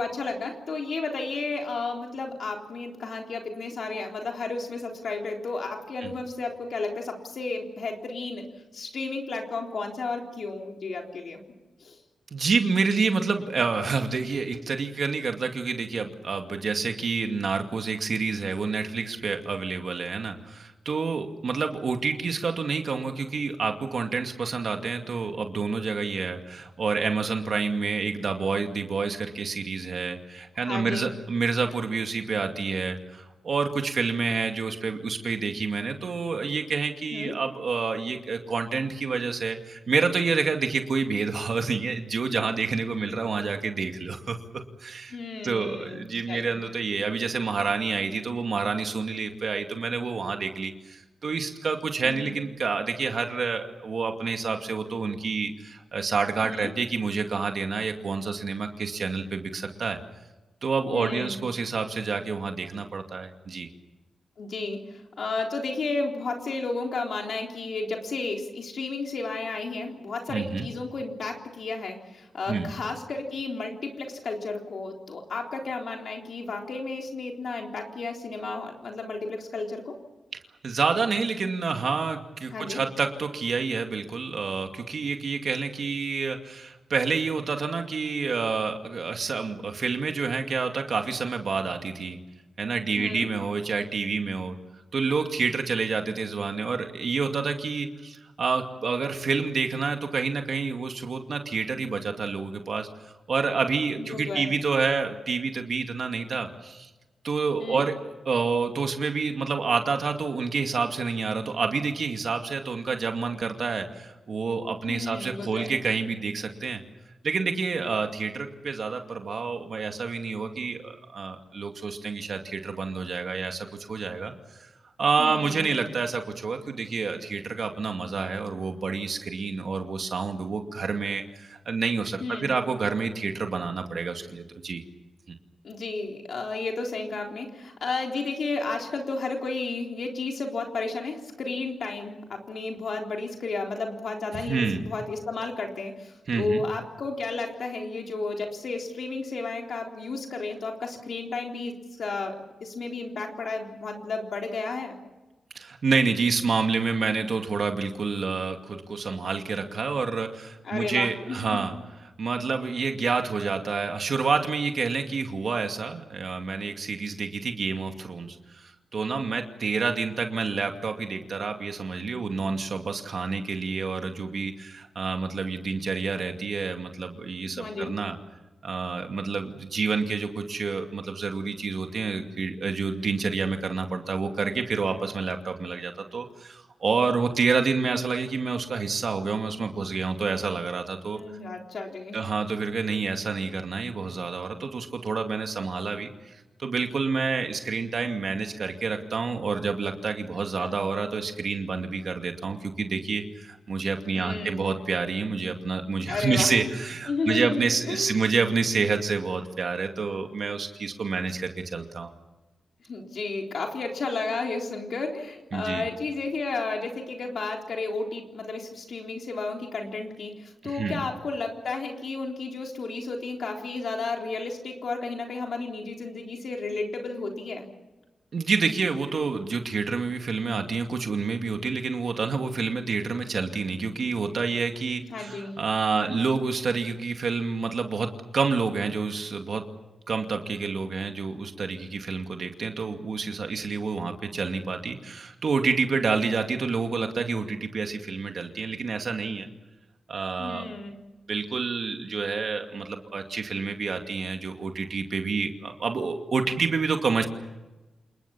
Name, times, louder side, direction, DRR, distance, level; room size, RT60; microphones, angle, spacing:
voice 1, 0.0-8.5 8.7-11.4 11.8-12.0 30.6-31.1 37.1-37.4 45.1-46.5 52.0-52.3 56.4-56.7 60.9-61.3 64.4-80.0 82.5-82.8 93.0-93.3 104.0-104.5 107.6-107.8 114.9-115.7 125.2-125.7 132.2-132.6 135.6-155.0 160.6-161.6 177.4-177.9 191.1-192.2 200.6-200.7 204.1-204.7 206.1-206.7 207.1-208.3 212.8-227.7 230.4-230.5 235.0-235.6 235.9-236.2 250.4-251.0, left 3 dB, 65° left, 2 dB, 3.7 m, -33 dB
voice 2, 12.3-44.4 44.8-45.2 45.4-60.0 60.6-63.7 70.3-70.7 72.5-72.7 80.6-92.2 92.6-94.6 94.9-106.9 107.2-108.0 108.3-116.8 117.2-124.7 125.0-134.8 144.4-144.8 146.3-146.6 155.6-161.7 162.2-178.2 178.6-191.2 192.1-212.1 215.5-215.8 220.7-221.0 228.3-238.1 238.3-239.6 240.1-249.5 250.1-250.6 251.3-257.3, right 5 dB, 60° right, 4 dB, 2.3 m, -28 dB
28.0 x 21.0 x 7.1 m, 1.1 s
cardioid pair, 85°, 0 cm